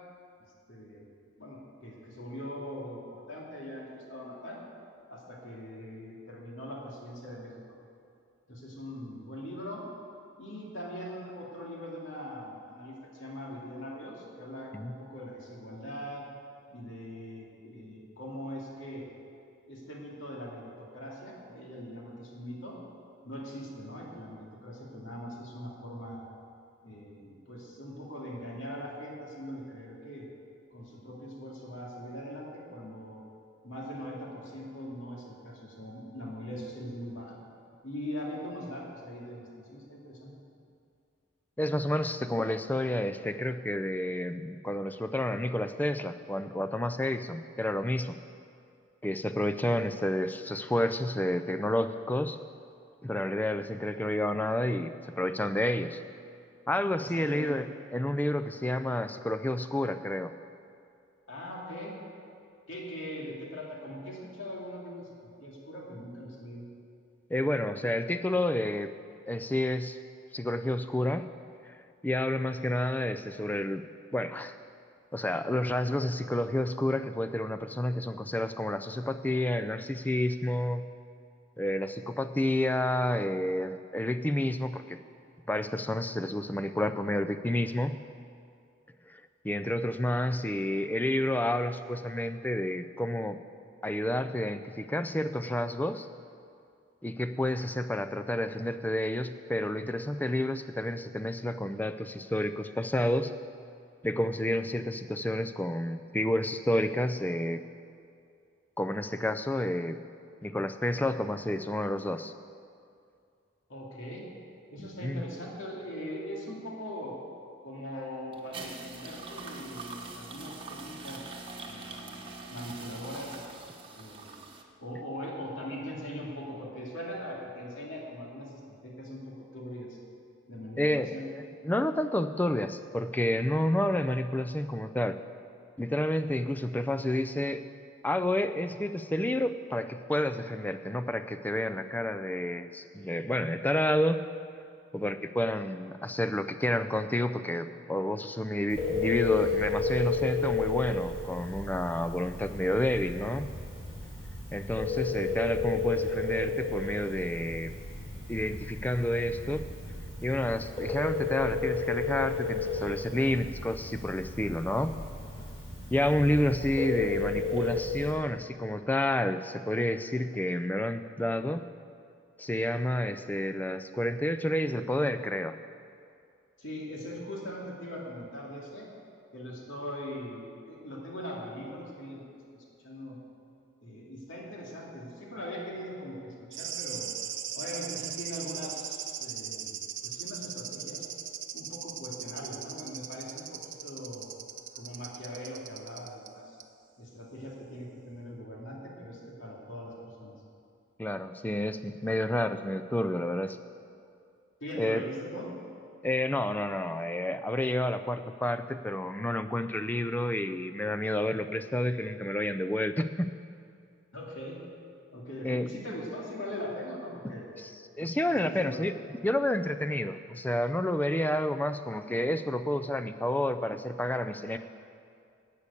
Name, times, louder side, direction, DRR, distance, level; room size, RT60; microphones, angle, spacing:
voice 1, 0.7-1.0 1.4-4.6 5.1-7.6 8.5-9.9 10.4-16.3 16.7-19.1 19.7-22.8 23.2-26.2 26.8-30.3 30.7-33.2 33.6-37.4 37.8-40.3 57.0-57.6 61.3-62.0 62.7-65.1 65.4-66.6 113.7-114.3 114.7-117.2 117.6-122.2 122.5-123.3 124.0-124.3 124.8-129.9 130.5-131.3 166.2-166.6 176.6-178.9 179.3-182.2 182.5-183.2 183.8-187.1 187.5-189.7 190.0-191.1 191.5-194.3 194.7-196.6 197.0-200.3 204.6-205.6 214.1-214.6 215.1-217.5 218.3-218.9, equal, 80° left, -3 dB, 2.5 m, -41 dB
voice 2, 41.6-48.2 49.0-52.4 53.0-56.0 56.7-60.3 67.3-68.9 69.3-70.0 70.3-71.3 71.7-71.8 72.0-73.8 74.1-74.5 75.1-80.9 81.6-85.0 85.5-88.0 89.1-93.4 93.8-96.1 97.0-103.3 104.0-107.6 108.8-110.0 110.4-112.3 114.8-115.2 130.8-135.2 135.8-137.6 138.0-144.2 144.9-153.5 154.5-157.7 158.3-159.7 160.2-165.0 165.9-171.7 172.4-175.6 201.0-203.6 204.8-205.0 206.0-213.3 215.4-215.7 217.6-217.7 218.0-224.6, left 1 dB, 10° left, 9 dB, 0.4 m, -30 dB
sound 1, 118.3-124.6, right 3 dB, 25° right, 1.1 m, -43 dB
Telephone, 148.7-168.1, left 4 dB, 25° left, 3.9 m, -33 dB
sound 2, 186.5-196.3 196.6-196.7, right 10 dB, 65° right, 0.8 m, -39 dB
12.0 x 8.3 x 8.4 m, 2.4 s
head